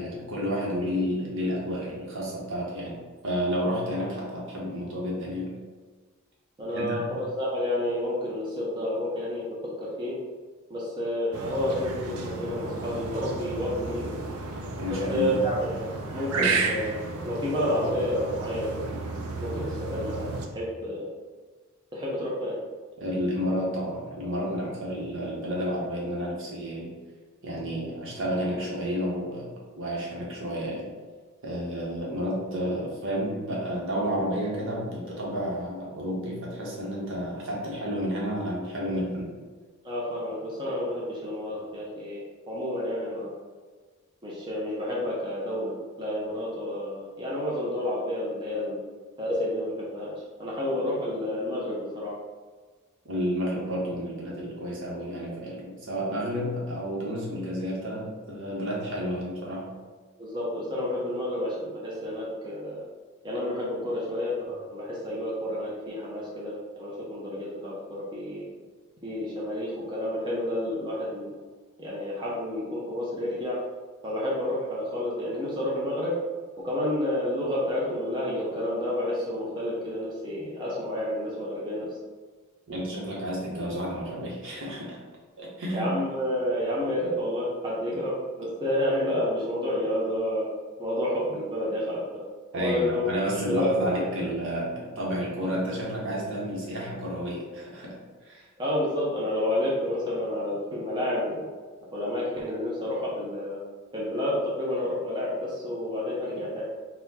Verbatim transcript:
كل واحد وليه ليه الأجواء الخاصة بتاعته يعني. فلو رحت هناك هت- هتحب الموضوع جدا يعني. انت انا انا الصراحه يعني ممكن الصيف ده اروح يعني بفكر فيه. بس آه، هو شلتي تقريبا اصحابي خلاص بيوافقوني. ما بس شاء آه، الله. يعني ممكن آه، لو في بلد عربيه معينه ممكن تسافر لها، تحب تحب تروح فين؟ الإمارات طبعا، الإمارات من أكثر ال- البلاد العربية اللي أنا نفسي يعني أشتغل هناك شوية و- وأعيش هناك شوية يعني. آه، الإمارات آه، فاهم بقى دولة عربية كده ب- بطبع أوروبي، فتحس إن أنت أخدت الحلو من هنا على الحلو من هنا. اه فاهمك، بس انا ما بحبش الامارات يا اخي عموما يعني. ما مش مش بحبها كدوله، لا الامارات ولا يعني معظم الدول العربيه اللي هي في اسيا دي ما بحبهاش. انا حابب اروح المغرب بصراحه. المغرب برضو من البلاد الكويسة أوي يعني، في سواء مغرب أو تونس والجزائر، ثلاث بلاد حلوة يعني بصراحة. بالظبط، بس انا بحب المغرب عشان بحس هناك يعني انا بحب الكوره شويه، ف- فبحس اجواء الكوره هناك في حماس كده. يعني بشوف المدرجات بتاعه الكوره في في شماريخ والكلام الحلو ده الواحد يعني حابه يكون في مصر يرجع. فبحب اروح خالص يعني، نفسي اروح المغرب. وكمان اللغه بتاعتهم واللهجه والكلام ده بحسه مختلف كده، نفسي اسمع يعني ناس مغربيه نفسي. أنت شكلك عايز تتجوز واحدة مغربية. يا عم يا عم يا ريت والله حد يكره، بس يعني لا مش موضوع جواز، هو موضوع حب للبلد يا اخي اكتر. هو أيوة، لو أنا بس لو ملاحظ عليك ال- طابع الكورة، أنت شكلك عايز تعمل سياحة كروية. اه بالظبط، انا لو الف مثلا على الملاعب و- والاماكن اللي نفسي اروحها في ال- في البلاد، تقريبا هروح ملاعب بس وبعدين هرجع تاني.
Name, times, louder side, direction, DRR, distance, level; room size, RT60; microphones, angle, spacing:
voice 1, 0.0-3.0 3.2-5.6 6.7-7.1 14.8-15.5 16.3-16.6 23.0-26.9 27.4-30.9 31.4-39.3 53.0-59.7 82.7-85.0 85.4-85.9 92.5-98.4, equal, 60° right, -4 dB, 1.1 m, -31 dB
voice 2, 6.6-9.5 9.8-10.1 10.7-14.2 14.9-15.9 16.1-16.9 17.2-18.9 19.4-21.1 21.9-22.6 39.8-43.4 44.2-48.8 49.2-50.1 50.4-52.1 60.2-62.8 63.2-68.5 69.0-71.3 71.8-73.6 74.0-76.1 76.6-81.9 85.7-90.5 90.8-92.0 92.5-94.3 98.6-101.5 101.9-103.6 103.9-106.6, left 1 dB, 20° right, -6 dB, 0.7 m, -30 dB
sound 1, 11.3-20.5, right 3 dB, 85° right, 0.5 m, -33 dB
4.1 x 2.3 x 4.1 m, 1.4 s
head